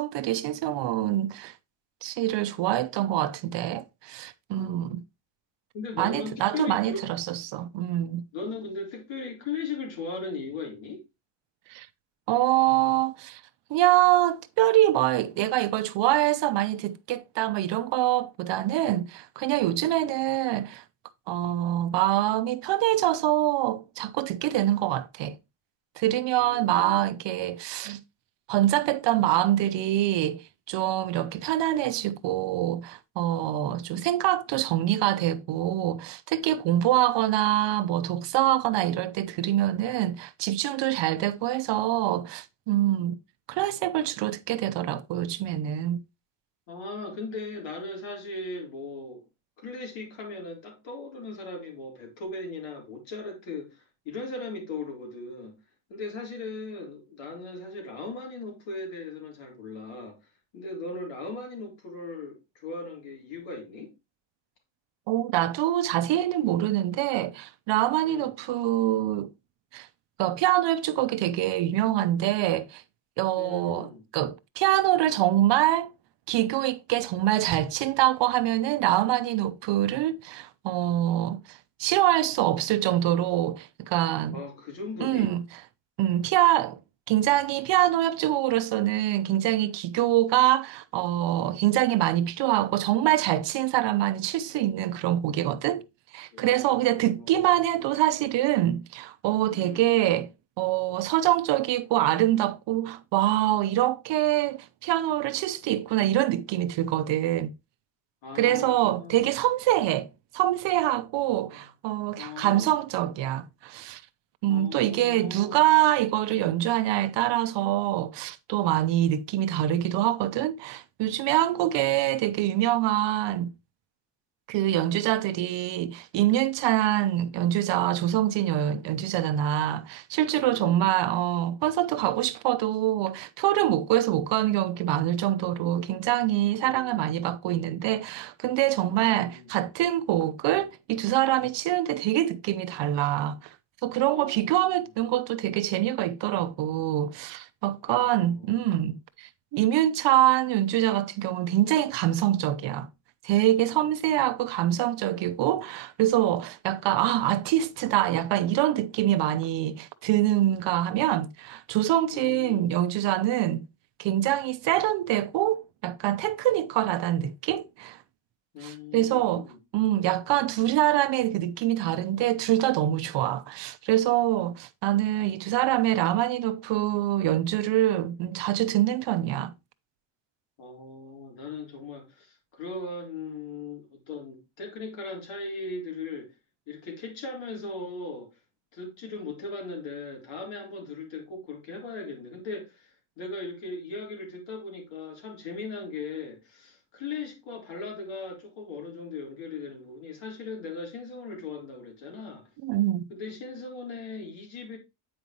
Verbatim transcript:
들이 신승훈 씨를 좋아했던 것 같은데. 음. 근데 많이 너는 드 나도 특별히 많이 클 들었었어. 음. 너는 근데 특별히 클래식을 좋아하는 이유가 있니? 어 그냥 특별히 뭐 '내가 이걸 좋아해서 많이 듣겠다.' 뭐 이런 것보다는 그냥 요즘에는 어 마음이 편해져서 자꾸 듣게 되는 것 같아. 들으면 막 음. 이렇게 번잡했던 마음들이 좀 이렇게 편안해지고 어 좀 생각도 정리가 되고, 특히 공부하거나 뭐 독서하거나 이럴 때 들으면은 집중도 잘 되고 해서 음 클래식을 주로 듣게 되더라고 요즘에는. 아, 근데 나는 사실 뭐 클래식 하면은 딱 떠오르는 사람이 뭐 베토벤이나 모차르트 이런 사람이 떠오르거든. 근데 사실은 나는 사실 라흐마니노프에 대해서는 잘 몰라. 근데 너는 라흐마니노프를 좋아하는 게 이유가 있니? 어 나도 자세히는 모르는데 음, 라흐마니노프 어 피아노 협주곡이 되게 유명한데, 어 음, 그 피아노를 정말 기교 있게 정말 잘 친다고 하면은 라흐마니노프를 어 싫어할 수 없을 정도로, 그러니까 아, 그 정도니? 음 음 피아 굉장히 피아노 협주곡으로서는 굉장히 기교가 어 굉장히 많이 필요하고 정말 잘 치는 사람만이 칠 수 있는 그런 곡이거든. 그래서 그냥 듣기만 어, 해도 사실은 어 음, 되게 어 서정적이고 아름답고 '와 이렇게 피아노를 칠 수도 있구나.' 이런 느낌이 들거든. 그래서 아, 되게 섬세해. 섬세하고 어 어, 감성적이야. 음, 또 이게 어, 누가 이거를 연주하냐에 따라서 또 많이 느낌이 다르기도 하거든. 요즘에 한국에 되게 유명한 그 연주자들이 임윤찬 연주자와 조성진 연, 연주자잖아. 실제로 음, 정말 어, 콘서트 가고 싶어도 표를 못 구해서 못 가는 경우가 많을 정도로 굉장히 사랑을 많이 받고 있는데, 근데 정말 음, 같은 곡을 이 두 사람이 치는데 되게 느낌이 달라. 그래서 그런 거 어, 비교하면 듣는 것도 되게 재미가 있더라고. 약간 어, 음. 임윤찬 연주자 같은 경우는 굉장히 감성적이야. 되게 섬세하고 감성적이고, 그래서 약간, 아, 아티스트다. 약간 이런 느낌이 많이 드는가 하면, 조성진 음, 연주자는 굉장히 세련되고, 약간 테크니컬하다는 느낌? 그래서, 음, 음, 약간 두 사람의 그 느낌이 다른데, 둘 다 너무 좋아. 그래서 나는 이 두 사람의 라마니노프 연주를 음, 자주 듣는 편이야. 어, 나는 정말 그런 어떤 테크니컬한 차이들을 이렇게 캐치하면서 듣지를 못해봤는데 다음에 한번 들을 땐 꼭 그렇게 해봐야겠네. 근데 내가 이렇게 이야기를 듣다 보니까 참 재미난 게 클래식과 발라드가 조금 어느 정도 연결이 되는 부분이 사실은 내가 신승훈을 좋아한다고 그랬잖아. 음. 근데 신승훈의 이집에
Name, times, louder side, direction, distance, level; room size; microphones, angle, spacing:
voice 1, 0.0-1.5 2.0-5.0 6.0-8.2 11.7-11.9 12.3-13.4 13.7-20.8 21.3-25.4 26.0-28.0 28.5-43.2 43.5-46.0 65.1-69.3 69.7-69.9 70.2-72.8 73.2-75.9 76.3-84.4 85.0-85.4 86.0-86.8 87.1-95.8 96.1-100.3 100.6-107.5 108.3-114.0 114.4-123.5 124.5-143.5 143.8-152.9 153.2-163.7 164.0-168.0 168.6-169.4 169.7-179.5 202.6-203.0, right 13 dB, 65° right, 0.8 m, -25 dB
voice 2, 4.5-5.0 5.7-7.1 8.3-11.0 20.0-20.2 26.4-27.1 46.7-49.3 49.6-55.6 55.9-60.2 60.5-63.9 68.0-68.4 73.3-74.0 84.3-85.3 96.3-97.5 99.5-100.3 108.2-109.3 111.2-111.7 112.2-112.8 114.5-115.7 121.5-122.3 130.5-130.9 136.6-137.2 138.9-139.5 144.1-144.8 147.9-148.6 153.7-154.3 162.1-162.7 168.5-169.6 180.6-186.3 186.7-188.3 188.7-202.5 203.1-204.8, left 3 dB, 70° left, 3.7 m, -38 dB
8.7 x 5.5 x 2.9 m
cardioid pair, 155°, 47 cm